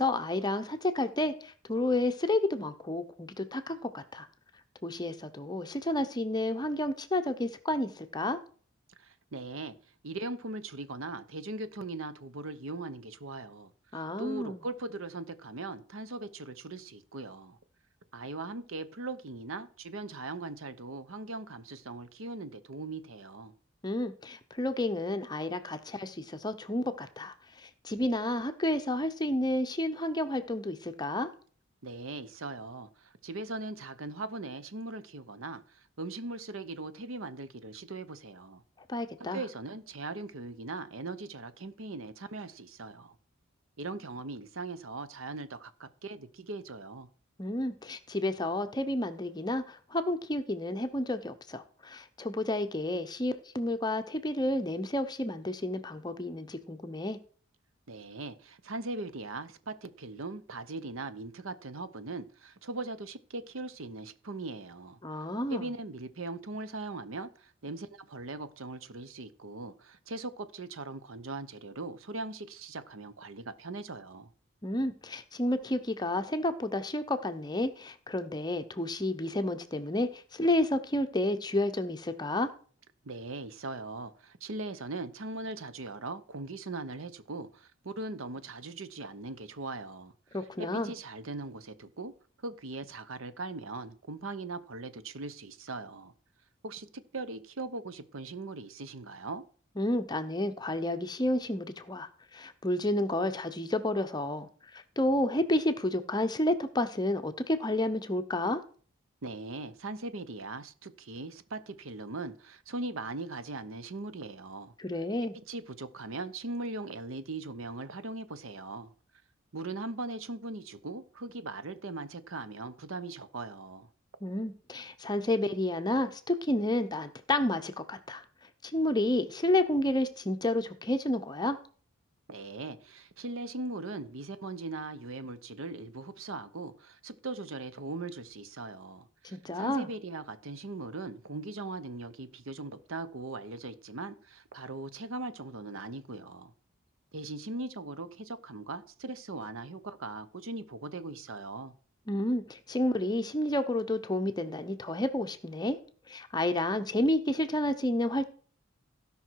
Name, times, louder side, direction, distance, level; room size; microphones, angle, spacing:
voice 1, 0.0-4.3 4.8-8.4 13.9-14.6 23.8-31.3 38.9-39.4 47.4-57.2 65.0-65.7 74.6-82.5 90.3-90.9 99.8-108.6 114.8-115.3 124.2-128.2 128.6-131.6 139.2-139.9 152.1-155.8 156.1-158.3, left 1 dB, 20° left, 0.7 m, -30 dB
voice 2, 9.0-9.7 10.0-17.6 18.1-23.5 31.8-38.6 39.2-43.1 43.8-47.1 57.9-65.0 65.5-74.3 83.0-90.1 90.6-92.1 92.4-96.1 96.6-99.4 109.2-114.7 115.3-118.9 119.5-123.9 132.3-146.5 147.1-151.7, right 3 dB, 80° right, 0.9 m, -40 dB
16.5 x 5.6 x 4.6 m
head